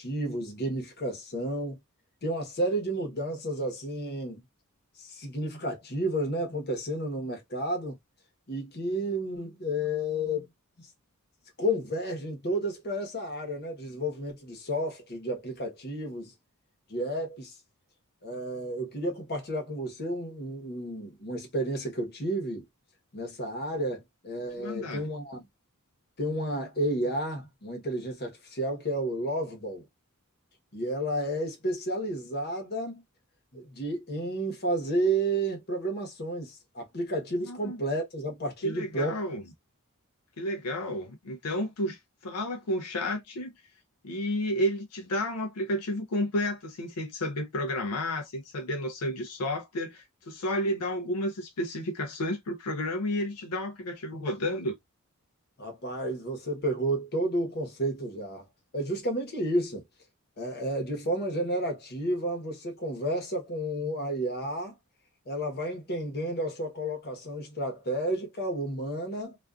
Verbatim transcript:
ativos, gamificação. Tem uma série de mudanças assim significativas, né, acontecendo no mercado e que é, convergem todas para essa área, né, de desenvolvimento de software, de aplicativos, de apps. É, eu queria compartilhar com você um, um, uma experiência que eu tive nessa área. É, tem uma, tem uma A I, uma inteligência artificial, que é o Lovable, e ela é especializada de, em fazer programações, aplicativos ah, completos a partir de planos. Que legal! Então, tu fala com o chat e ele te dá um aplicativo completo, assim, sem te saber programar, sem te saber a noção de software. Tu só lhe dá algumas especificações para o programa e ele te dá um aplicativo rodando. Rapaz, você pegou todo o conceito já. É justamente isso. É, é, de forma generativa, você conversa com a I A, ela vai entendendo a sua colocação estratégica, humana,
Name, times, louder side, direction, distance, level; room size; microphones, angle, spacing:
voice 1, 0.0-1.8 2.2-4.4 5.0-8.0 8.5-10.5 10.8-10.9 11.6-16.3 16.9-17.5 18.2-22.7 23.1-25.4 26.2-29.8 30.7-33.0 33.5-39.2 55.6-58.5 58.7-59.8 60.4-64.8 65.3-69.4, right 1 dB, 45° left, 1.0 m, -31 dB
voice 2, 24.5-25.0 37.4-37.8 38.6-39.4 40.4-43.5 44.0-54.8, left 1 dB, 80° left, 0.5 m, -31 dB
2.4 x 2.4 x 2.3 m
head